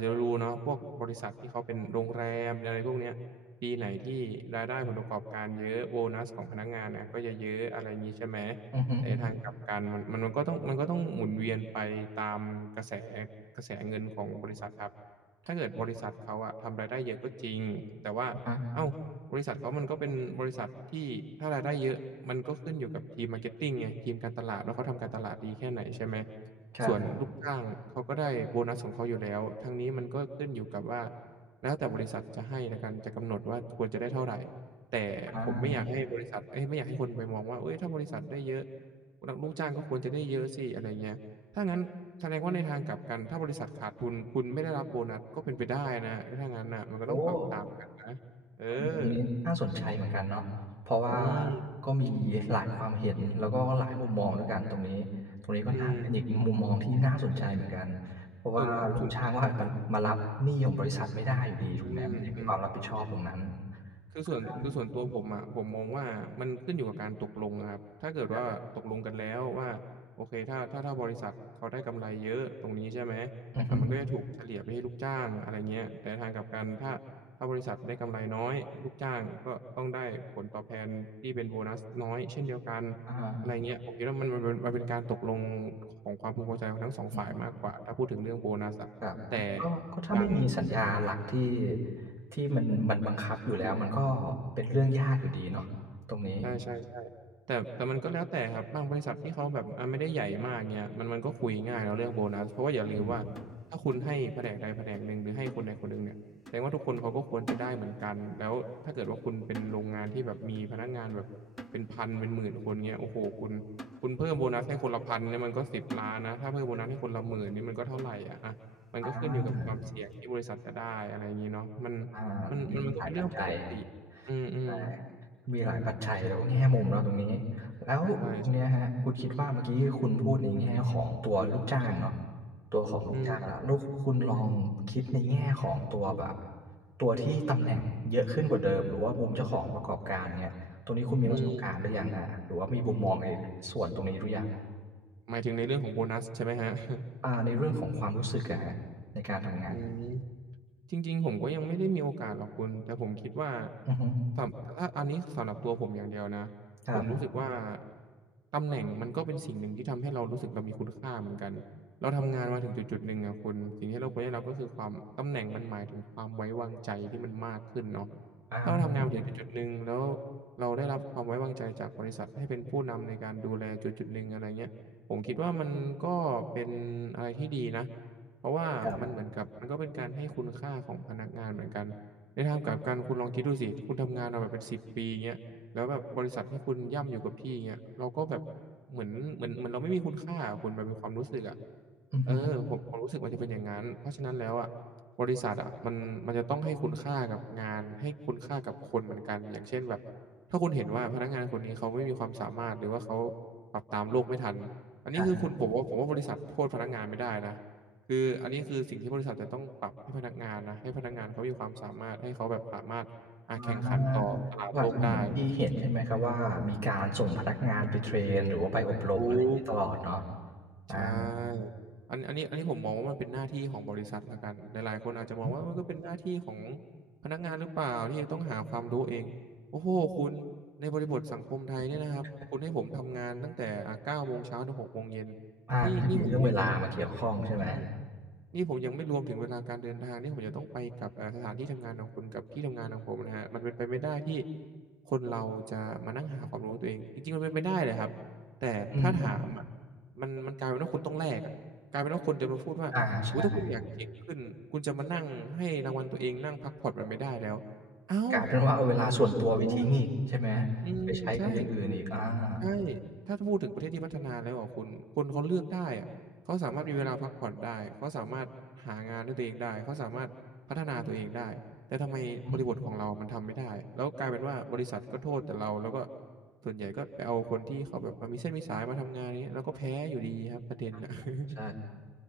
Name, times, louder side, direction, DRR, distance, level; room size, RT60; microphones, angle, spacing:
voice 1, 0.0-3.1 3.6-8.6 9.0-9.4 9.7-13.3 13.5-14.9 15.5-18.4 18.7-18.9 19.3-22.9 23.2-26.3 26.8-31.1 31.6-34.4 34.9-38.6 39.2-41.2 41.5-41.9 42.2-47.7 48.0-48.2 48.6-49.2 51.1-51.6 55.7-56.1 58.6-59.1 61.8-62.6 64.1-69.8 70.2-71.3 71.6-73.3 73.7-77.0 77.4-83.0 83.4-85.8 86.1-88.9 89.3-89.6 90.1-90.4 96.4-97.1 97.5-103.3 103.7-106.1 106.5-111.2 111.7-113.6 114.0-118.5 118.9-122.1 122.5-123.3 123.7-123.8 124.3-124.9 128.2-128.5 133.1-133.4 141.3-141.6 145.3-147.0 149.7-150.2 150.9-153.7 154.4-156.5 156.9-157.8 158.5-161.6 162.0-168.1 168.6-170.2 170.6-174.7 175.1-177.9 178.4-181.9 182.4-185.4 185.7-188.4 188.9-191.5 192.3-194.7 195.2-200.0 200.5-203.3 203.9-204.7 205.0-207.6 208.1-213.1 213.5-215.3 219.2-219.6 220.9-221.7 222.1-226.8 227.2-229.3 229.7-230.5 230.8-232.2 232.5-235.4 235.8-236.7 237.5-237.9 238.5-244.4 245.1-248.1 248.6-249.6 250.2-251.5 251.9-252.9 253.3-257.6 258.1-258.4 259.6-259.9 260.8-261.7 262.6-263.0 263.3-266.0 266.5-268.5 268.8-270.3 270.7-271.6 271.9-276.1 276.6-281.6, right 5 dB, 60° right, 8 dB, 2.1 m, -34 dB
voice 2, 8.7-9.1 18.5-18.6 26.7-26.9 35.3-35.8 47.1-47.5 48.7-50.5 50.9-51.5 51.8-55.1 55.5-63.5 64.4-64.7 73.5-73.9 83.1-83.4 87.1-87.2 89.0-89.2 89.6-91.8 92.3-95.7 96.1-96.5 103.0-103.1 119.0-119.7 122.1-123.6 124.7-125.0 125.5-132.1 132.7-136.4 137.0-140.5 140.9-144.6 147.2-148.7 149.1-149.7 153.9-154.2 156.9-157.0 168.5-169.1 178.8-179.0 192.1-192.5 205.1-205.3 213.6-214.3 214.7-219.2 219.7-220.2 220.9-221.3 225.4-225.5 235.7-237.8 248.9-249.2 252.9-253.6 258.3-260.1 260.3-260.7 261.1-262.6 272.5-272.6 281.6-281.8, equal, 35° right, 4 dB, 5.9 m, -30 dB
sound 1, 103.4-104.7 104.9-105.2 105.5-106.2 106.5-106.7 107.0-108.2 108.5-108.7 109.0-110.2 110.6-110.8 111.1-111.3 111.6-112.2 112.7-112.8 113.2-113.4 113.8-114.5 114.9-115.0 115.4-115.6 115.9-116.6 116.9-117.0 117.5-117.6 118.0-118.5 119.0-119.1 119.5-119.7, right 2 dB, ahead, 2.6 m, -46 dB
30.0 x 28.0 x 5.7 m, 1.4 s
hypercardioid pair, 55°, 8 cm